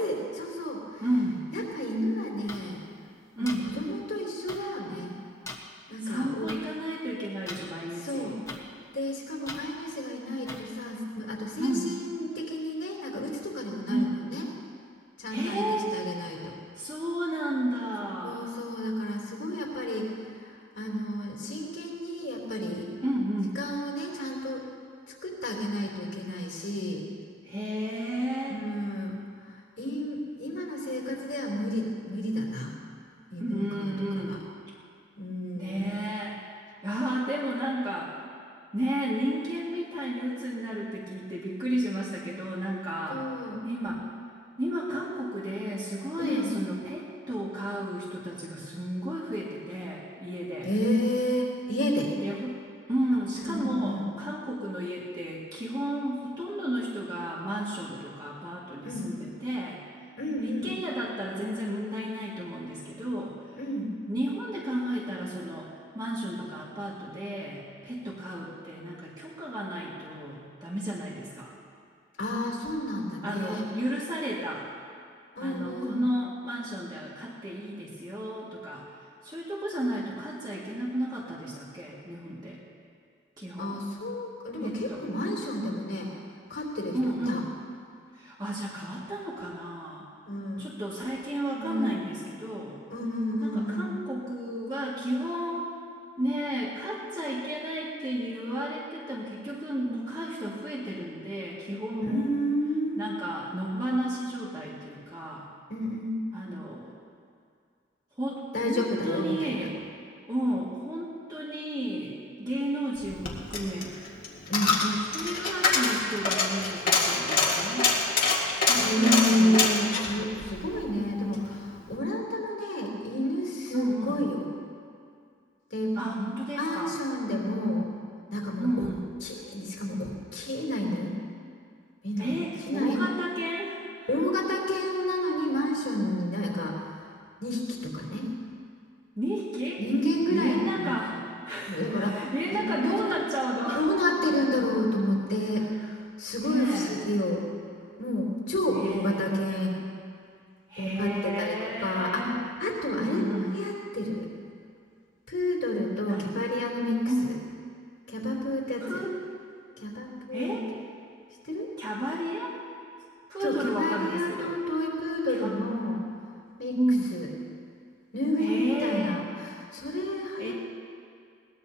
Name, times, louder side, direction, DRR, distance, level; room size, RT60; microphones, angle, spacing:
voice 1, 0.0-1.0 1.5-2.8 3.4-5.2 5.9-6.5 8.0-8.4 8.9-14.5 15.2-16.5 18.2-20.1 20.4-22.9 23.5-24.7 25.2-27.0 28.5-29.1 29.4-32.7 33.3-34.4 35.2-35.9 43.1-43.6 46.2-46.5 50.6-52.1 53.4-54.0 58.8-59.1 60.2-60.7 63.6-63.9 72.2-73.6 75.4-76.0 83.6-86.1 86.5-87.4 90.3-90.7 91.5-92.0 92.9-93.9 102.0-103.1 105.7-106.2 108.5-109.7 114.5-114.7 118.7-124.5 125.7-125.9 126.5-127.9 128.3-128.7 129.2-131.1 132.0-132.3 132.7-133.0 134.1-136.9 137.4-138.3 139.8-141.0 141.7-143.1 143.7-147.4 148.0-149.7 150.8-154.3 155.3-157.4 158.1-158.9 159.8-160.6 161.4-161.7 163.4-166.0 166.6-166.8 167.1-167.3 168.1-170.5, left 1 dB, 80° left, -3 dB, 3.2 m, -30 dB
voice 2, 1.0-1.4 3.4-3.7 6.0-8.3 11.6-11.9 13.9-14.1 15.3-15.9 16.7-18.5 23.0-23.6 27.4-28.6 33.4-34.4 35.5-36.4 36.8-38.2 38.7-43.2 43.6-44.1 44.6-50.7 52.1-52.6 52.9-59.8 60.4-63.3 64.1-65.7 65.9-71.5 73.2-74.7 75.4-78.9 79.2-82.6 83.4-83.8 84.6-85.0 86.9-87.4 88.1-90.1 90.6-92.8 93.4-95.7 96.2-102.3 103.0-105.5 106.3-106.9 108.2-109.8 110.3-113.9 114.8-117.9 118.6-119.6 123.7-124.2 125.9-127.0 128.6-129.0 132.2-134.1 139.2-139.8 140.3-143.8 146.4-146.9 148.7-149.3 150.7-152.4 152.9-153.6 156.1-156.4 157.1-157.3 158.8-159.2 160.3-160.7 161.8-162.6 163.3-164.5 165.3-165.6 166.8-167.1 168.4-169.2 170.4-170.5, equal, 20° right, -6 dB, 1.9 m, -32 dB
sound 1, 2.5-2.6 3.4-3.6 4.5-4.6 5.4-5.5 6.5-6.6 7.5-7.6 8.5-8.6 9.5-9.6 10.5-10.6, left 3 dB, 15° left, 1.1 m, -38 dB
Coin (dropping), 113.0-121.5 121.8-121.9, left 4 dB, 50° left, 2.0 m, -26 dB
21.5 x 18.5 x 2.8 m, 2.2 s
head